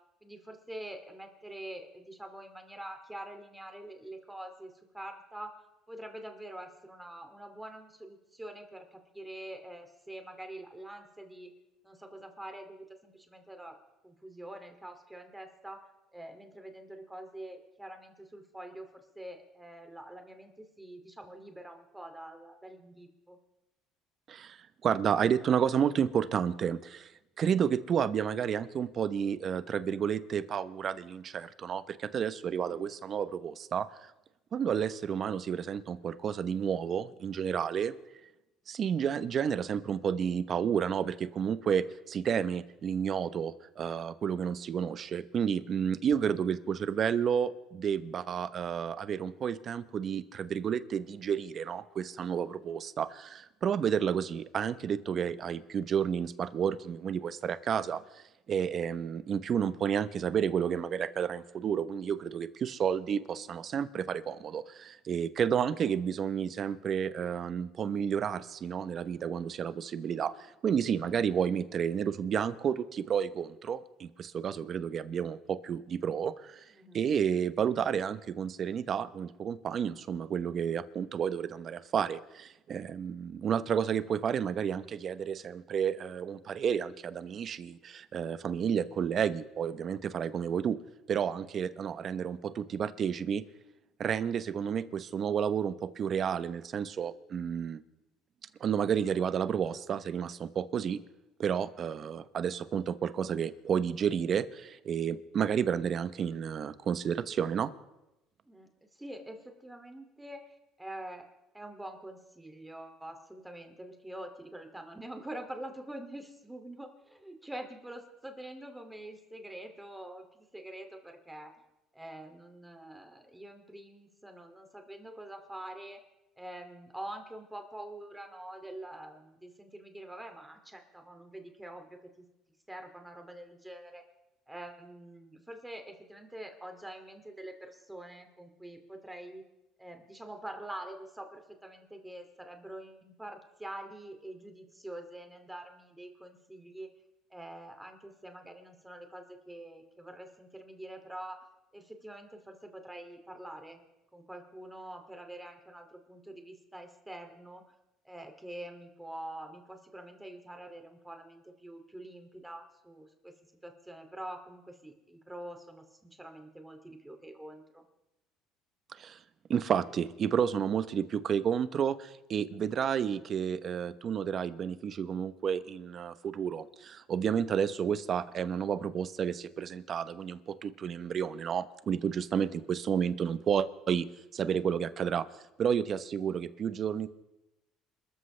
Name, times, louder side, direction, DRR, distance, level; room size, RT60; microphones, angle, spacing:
voice 1, 0.2-5.5 5.9-11.5 11.8-13.8 14.0-15.8 16.1-23.4 32.7-32.9 57.8-58.0 76.7-77.0 108.5-108.7 109.0-111.2 111.5-121.5 121.9-126.0 126.4-132.2 132.7-134.0 134.5-139.4 139.8-146.9 147.3-151.4 151.7-153.8 154.1-157.6 158.0-163.3 163.6-167.8 182.5-182.7, right 1 dB, 10° right, 5 dB, 2.5 m, -46 dB
voice 2, 24.8-27.1 27.4-33.9 34.5-37.9 38.7-76.6 76.9-90.8 91.1-93.4 94.0-97.8 98.6-101.0 101.4-107.7 168.9-169.2 169.5-184.1 184.3-185.3 185.6-187.1, right 8 dB, 45° right, 13 dB, 0.9 m, -31 dB
28.0 x 13.5 x 3.3 m, 0.96 s
supercardioid pair, 95°, 0 cm